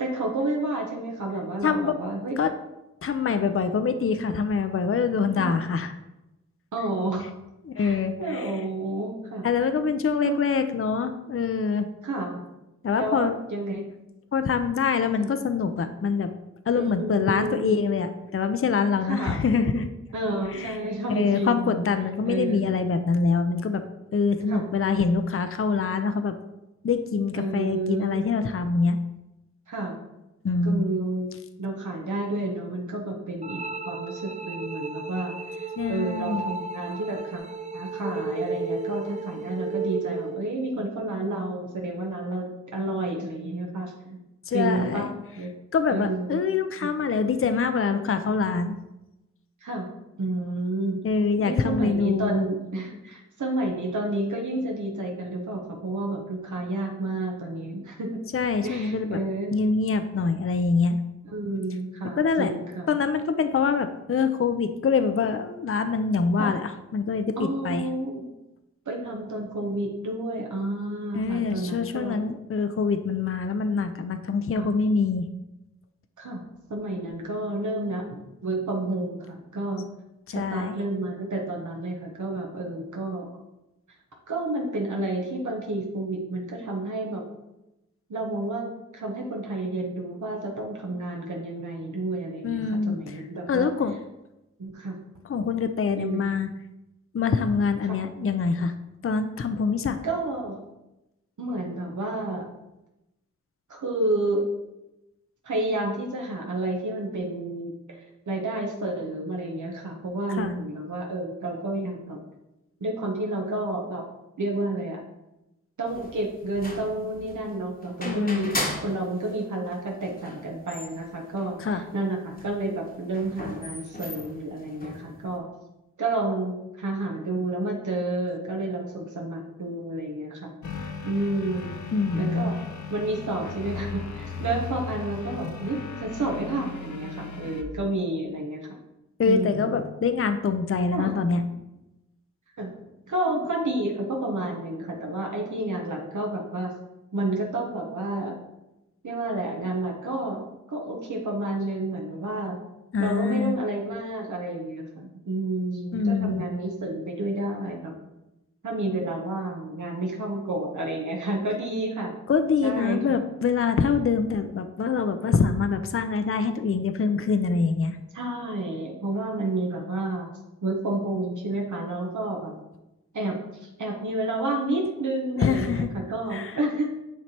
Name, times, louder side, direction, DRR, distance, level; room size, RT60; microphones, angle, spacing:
voice 1, 0.0-2.4 3.3-3.6 5.4-5.6 6.7-7.3 7.8-9.5 10.2-10.4 12.0-12.4 12.9-13.9 16.7-17.8 19.0-19.4 20.1-21.8 22.2-22.7 24.5-24.7 27.3-28.2 29.7-30.0 30.6-31.3 31.6-37.4 37.7-44.2 44.5-45.1 45.4-45.5 45.9-46.4 46.8-46.9 49.6-49.9 50.2-51.0 51.4-58.2 58.6-59.5 61.3-62.9 66.4-66.6 67.4-68.2 68.9-72.2 74.5-74.7 76.2-76.4 76.7-79.9 80.3-83.3 84.3-87.2 88.1-88.7 88.9-93.7 94.6-95.0 95.9-96.3 97.8-98.0 100.0-100.6 101.4-102.5 103.7-104.5 105.4-108.0 108.3-112.2 112.8-114.0 114.4-115.0 115.8-125.4 126.0-130.5 131.0-131.9 132.1-132.5 132.9-138.8 139.2-139.8 140.9-141.1 141.4-141.5 142.6-146.7 147.1-148.3 149.0-152.6 153.0-157.9 158.6-162.1 162.6-163.2 168.1-170.3 170.6-172.5 173.1-176.9, right 2 dB, 90° right, 0 dB, 1.0 m, -30 dB
voice 2, 1.6-1.9 2.4-2.5 3.0-5.9 7.6-8.5 9.4-11.9 12.8-13.3 14.3-16.3 16.7-19.9 20.5-20.8 21.1-23.8 24.1-26.3 26.8-29.0 30.4-30.8 35.8-36.5 44.5-45.1 45.7-48.8 51.0-52.5 58.3-59.2 59.5-61.0 62.2-62.6 62.9-67.9 71.1-75.3 80.3-80.8 92.4-93.2 93.5-94.0 95.3-96.5 97.1-98.7 99.0-100.0 110.4-110.5 118.0-118.5 121.6-121.8 131.9-132.5 139.2-141.4 152.9-153.6 155.9-156.4 162.3-168.0 175.4-175.9 176.3-176.5, left 5 dB, 50° left, 9 dB, 0.5 m, -25 dB
sound 1, 33.4-40.4, right 3 dB, 25° right, 0.6 m, -33 dB
steps on wooden floor fix, 115.9-119.5 119.7-119.8 120.0-121.5 121.9-122.0 122.3-125.4, left 2 dB, 30° left, 1.1 m, -37 dB
sound 2, 130.6-137.6, left 5 dB, 80° left, 0.7 m, -37 dB
9.1 x 3.2 x 4.3 m, 0.93 s
wide cardioid pair, 90°, 29 cm